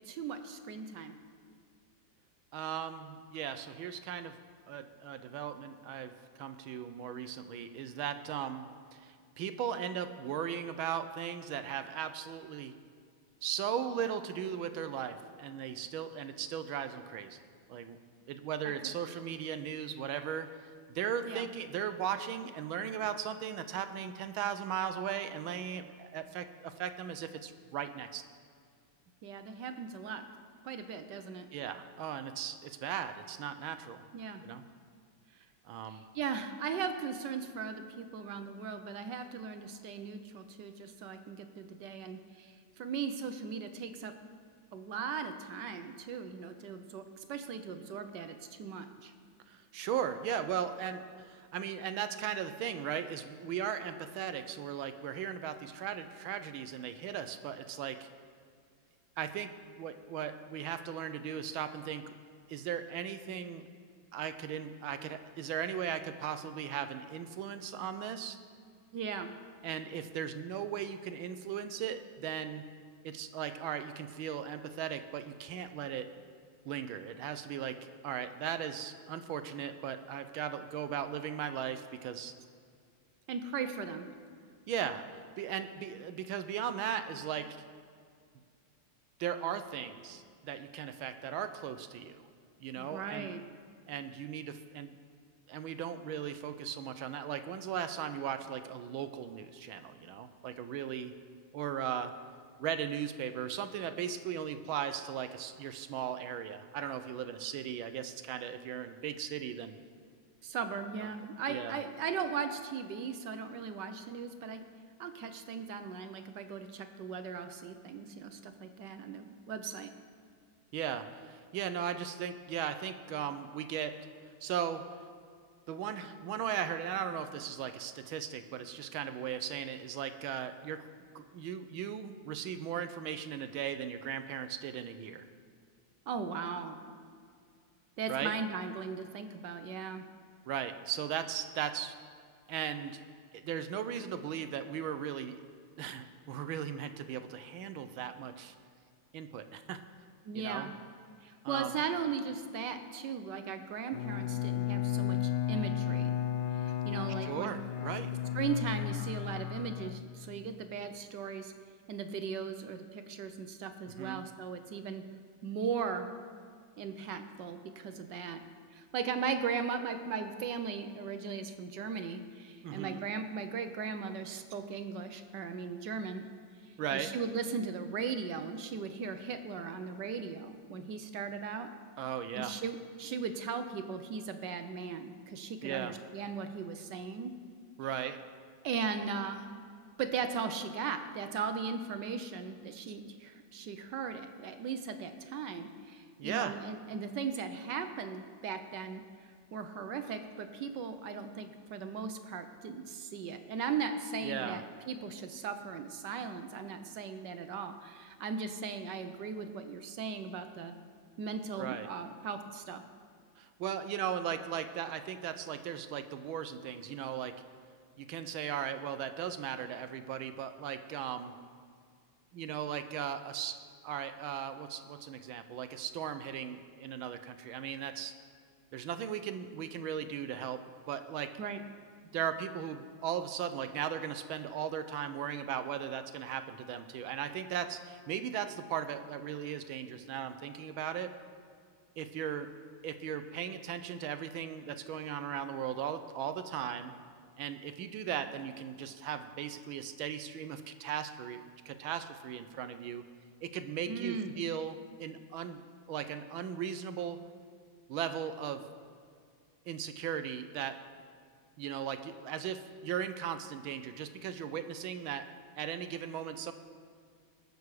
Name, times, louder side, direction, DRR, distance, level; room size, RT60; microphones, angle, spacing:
voice 1, 0.1-1.2 21.3-21.4 29.2-30.2 30.6-31.5 34.1-34.4 35.9-44.1 44.7-49.1 68.9-69.3 83.3-84.1 92.8-93.4 110.4-114.6 115.0-119.9 136.1-136.8 138.0-140.1 150.2-150.7 151.2-156.2 156.5-157.6 158.3-161.5 161.9-165.0 165.4-166.1 166.8-168.4 168.7-176.3 176.6-181.7 182.3-187.3 188.6-189.4 190.0-199.0 199.5-210.7 211.2-212.8 231.4-231.6 253.9-254.3, right 6 dB, 65° right, 9 dB, 1.3 m, -38 dB
voice 2, 2.5-4.4 4.7-6.1 6.4-8.7 9.0-12.7 13.4-17.4 17.7-18.0 18.3-28.2 31.5-34.0 34.4-34.6 35.6-36.0 49.5-58.1 59.2-62.1 62.5-63.6 64.1-68.4 69.6-72.6 73.0-76.1 76.6-82.3 84.7-87.6 89.2-92.3 92.6-93.3 93.9-95.0 95.5-101.1 101.5-102.2 102.6-109.8 111.5-111.8 120.7-124.0 124.4-124.9 125.7-130.8 131.1-135.2 138.1-138.3 140.5-142.0 142.5-143.0 143.3-145.4 145.8-148.5 149.1-149.8 150.3-150.7 151.4-151.8 157.2-158.1 164.0-164.2 172.6-173.0 176.8-177.1 182.0-182.5 185.6-185.9 187.8-188.2 196.2-196.5 204.2-204.6 211.6-211.9 213.4-217.3 218.0-221.3 222.3-223.6 223.8-228.1 228.7-231.3 232.1-241.1 242.0-242.5 242.8-246.9 247.4-253.1 253.4-255.6 255.9-257.2 257.9-258.7 259.7-260.8 261.6-265.3 265.6-266.5, right 9 dB, 85° right, 10 dB, 1.5 m, -37 dB
Bowed string instrument, 153.9-160.5, left 12 dB, 70° left, 1.2 m, -34 dB
20.0 x 6.8 x 4.8 m, 2.2 s
omnidirectional pair, 2.2 m